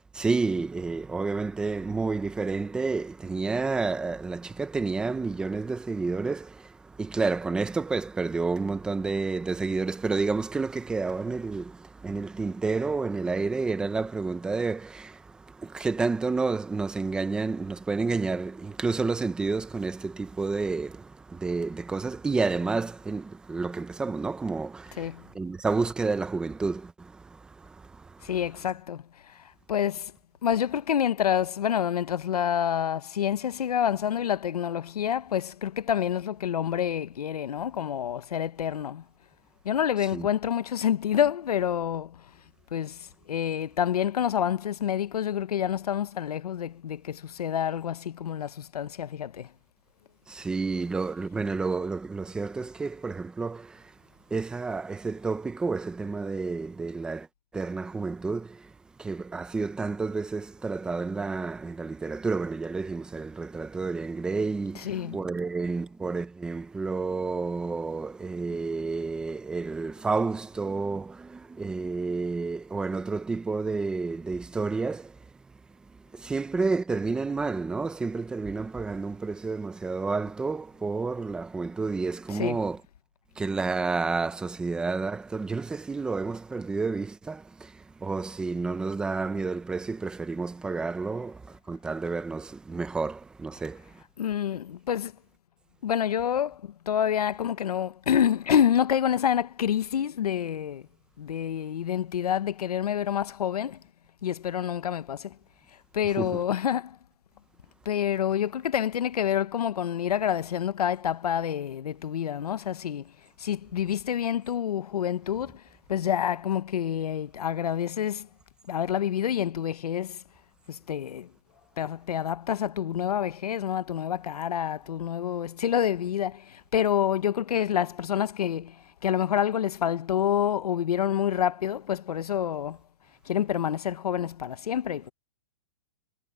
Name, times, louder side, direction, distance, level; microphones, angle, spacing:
voice 1, 0.1-28.3 40.1-40.3 50.3-53.9 54.3-57.3 57.5-58.7 59.0-75.3 76.1-82.8 83.4-94.0 106.2-106.4, right 4 dB, 5° right, 0.8 m, -30 dB
voice 2, 25.0-25.3 28.2-30.1 30.4-39.0 39.6-42.2 42.7-49.5 64.8-65.2 82.3-82.6 94.2-95.1 95.8-100.8 101.2-103.8 104.2-105.4 105.9-107.0 107.8-113.1 113.4-115.6 115.9-118.3 118.7-120.2 120.7-121.3 121.8-132.8 133.2-135.1, left 9 dB, 85° left, 1.0 m, -28 dB
hypercardioid pair, 170°, 19 cm